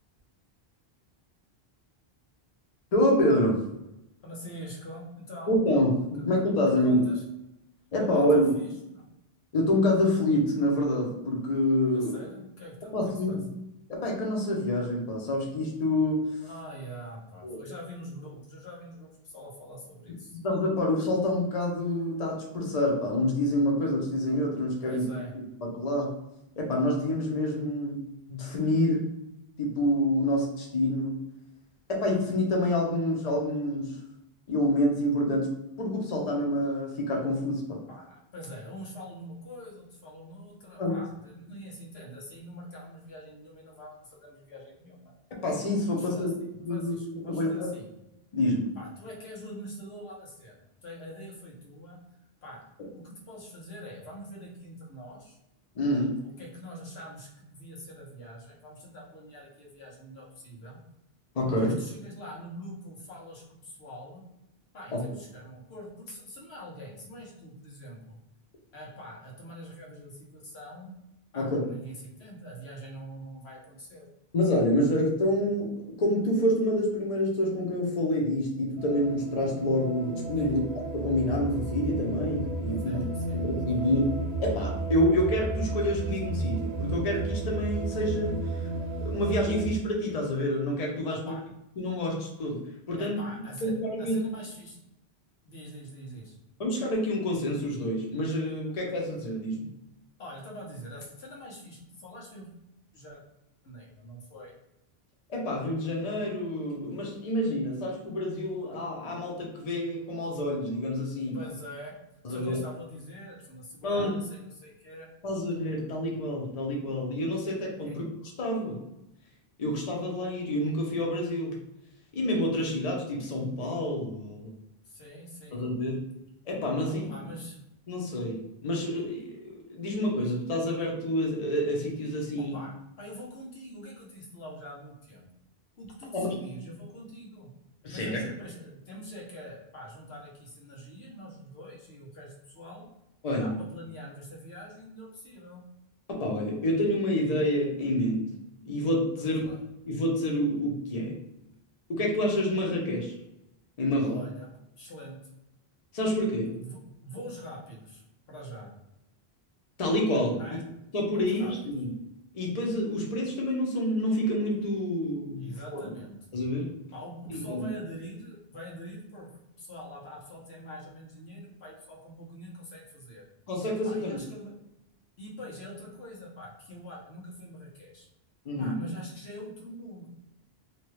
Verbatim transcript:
Estou, Pedro. Francisco, então, Então, o que, como é que tu o estás, que amigo? contas? Epá, Pá, está olha, fixe. eu estou um bocado aflito, na verdade, porque, A sério? O que é que, tá- o epá, que é que se passa? sim, epá, é que a nossa viagem, pá, sabes que isto, Ah, já, pá. Eu já vi nos grupos, eu já vi nos grupos pessoal a falar sobre isso. estás a par, o pessoal está um bocado, está a dispersar, pá, uns dizem uma coisa, outros dizem outra, uns querem Pois ir é. para lá. Epá, nós devíamos mesmo definir, tipo, o nosso destino. Epá, e definir também alguns, alguns elementos importantes, porque o pessoal está mesmo a ficar confuso, pá. Pá, pois é, uns falam numa coisa, outros falam noutra. Pá, ninguém se entende. Assim não marcamos viagem nenhuma e não, vá, não fazemos viagem nenhuma. Epá, sim, se for Vamos para fazer ser assim. Francisco, tipo, vamos fazer acampamento, assim. diz-me. Pá, tu é que és o administrador lá da cena. Tu é- a ideia foi tua. Pá, o que tu podes fazer é, vamos ver aqui entre nós Uhum. o que é que nós achamos que devia ser a viagem. Vamos tentar planear aqui a viagem o melhor possível. Depois tu Ok. chegas lá no grupo, falas com o pessoal, pá, e temos de chegar a um acordo. Porque se, se não é alguém, se não és tu, por exemplo, a, pá, a tomar as rédeas da situação, pá, Ok. ninguém se entende, a viagem não, não vai acontecer. Mas olha, mas então, como tu foste uma das primeiras pessoas com quem eu falei disto e tu também me mostraste logo disponibilidade para combinarmos o sítio também e o que nós Sim, sim, queremos em tudo, epá, eu, eu quero que tu escolhas comigo um sítio, porque eu quero que isto também seja uma viagem fixe para ti, estás a ver? Eu não quero que tu vás para um sítio pá, que tu não gostes de todo. é Portanto, pá, a, vamos ce- chegar a aqui, cena mais fixe. Diz, diz, diz, diz. vamos chegar aqui a um consenso os dois, mas eh, o que é que vais a dizer? Diz-me. Olha, estava a dizer, a cena mais fixe que tu falaste foi o Rio de Janeiro, não foi? É pá, Rio de Janeiro, mas imagina, sabes que o Brasil há, há malta que vê com maus olhos, digamos assim, pá. Pois é, Estás a foi o que eles ver? estavam a dizer, a questão da Pronto, segurança e não sei o quê. estás a ver, tal e qual, tal e qual. E eu não sei até que ponto, porque eu gostava. Eu gostava de lá ir, eu nunca fui ao Brasil. E mesmo outras cidades, tipo São Paulo, Sim, estás sim. a ver? É pá, mas aí, Opa, mas, não sei. Mas eh, diz-me uma coisa, tu estás aberto a, a- a sítios assim. opa, pá, eu vou contigo. O que é que eu te disse logo já há muito tempo? O que tu Ah, mas- definires, eu vou contigo. Depois, Sim, é assim, é. depois temos é que, pá, juntar aqui sinergias, nós os dois e o resto do pessoal, pá, Olha, para planearmos esta viagem o melhor possível. opá, olha, eu tenho uma ideia em mente e vou-te dizer, Diz o- lá. e vou dizer o, o que é. O que é que tu achas de Marrakech, em Marrocos? Olha, excelente. Sabes porquê? Vo- Voos rápidos, para já, Tal e qual. não E é? só por Voos aí, rápidos. sim. E depois eh, os preços também não são, não fica muito fora. Exatamente. Estás a ver? Pá, o, o pessoal vai Então, aderir, vai aderir porque o pessoal, lá está, o pessoal tem mais ou menos dinheiro, pá, e o pessoal com pouco dinheiro consegue fazer. consegue fazer Pá, e acho também. que a E depois é outra coisa, pá, que eu, a- eu nunca fui a Marrakech. Pá, Uhum. mas acho que já é outro mundo.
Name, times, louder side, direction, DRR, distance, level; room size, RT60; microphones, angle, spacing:
voice 1, 2.9-3.6 5.5-7.0 7.9-8.5 9.5-12.2 12.9-13.4 13.9-16.2 17.4-17.6 20.4-25.0 25.3-26.1 26.6-28.0 28.3-29.1 29.6-31.2 31.9-34.0 34.5-35.5 35.8-37.8 40.8-40.9 45.3-46.3 46.6-47.7 48.3-48.7 55.7-56.1 61.3-61.7 64.9-65.0 71.3-71.7 74.3-75.7 76.0-80.6 80.9-83.0 83.3-88.6 89.0-91.3 91.8-92.6 92.9-93.2 93.6-94.2 96.6-99.7 105.3-111.4 112.2-112.6 113.8-114.1 115.2-118.1 118.4-118.8 119.6-121.6 122.1-124.5 125.5-126.0 126.5-127.1 127.9-132.5 136.1-136.4 137.8-138.2 143.2-143.5 146.1-148.3 148.6-149.5 149.9-151.2 151.9-153.1 153.8-154.2 155.9-156.5 159.8-160.4 160.9-161.9 162.3-165.8 166.3-166.7 167.3-167.7 173.5-174.2 178.4-178.8, left 1 dB, 45° left, -1 dB, 0.7 m, -27 dB
voice 2, 4.2-5.5 6.7-7.2 8.0-9.1 11.9-13.4 16.4-20.4 24.8-25.3 37.9-45.1 46.0-46.3 46.7-47.9 48.8-52.0 52.4-52.6 52.9-55.4 56.2-60.8 61.4-64.2 64.7-68.2 68.7-70.9 71.3-74.0 80.4-80.6 82.8-83.5 91.1-91.4 93.0-93.7 94.0-94.8 95.4-96.4 100.2-102.5 102.9-103.2 103.6-104.5 111.3-111.9 112.3-115.1 117.8-118.0 124.8-125.7 126.8-127.6 132.5-132.7 133.0-135.3 135.8-137.5 137.9-142.8 143.4-145.6 149.2-149.6 154.0-155.2 156.6-158.0 158.3-158.7 160.3-160.6 161.1-161.5 165.4-166.2 166.9-173.2 173.8-174.6 175.2-178.1 178.6-180.1, equal, 90° left, -3 dB, 1.1 m, -44 dB
sound 1, 78.8-89.7, right 2 dB, 80° right, 0.8 m, -33 dB
2.8 x 2.3 x 3.1 m, 0.86 s
omnidirectional pair, 1.0 m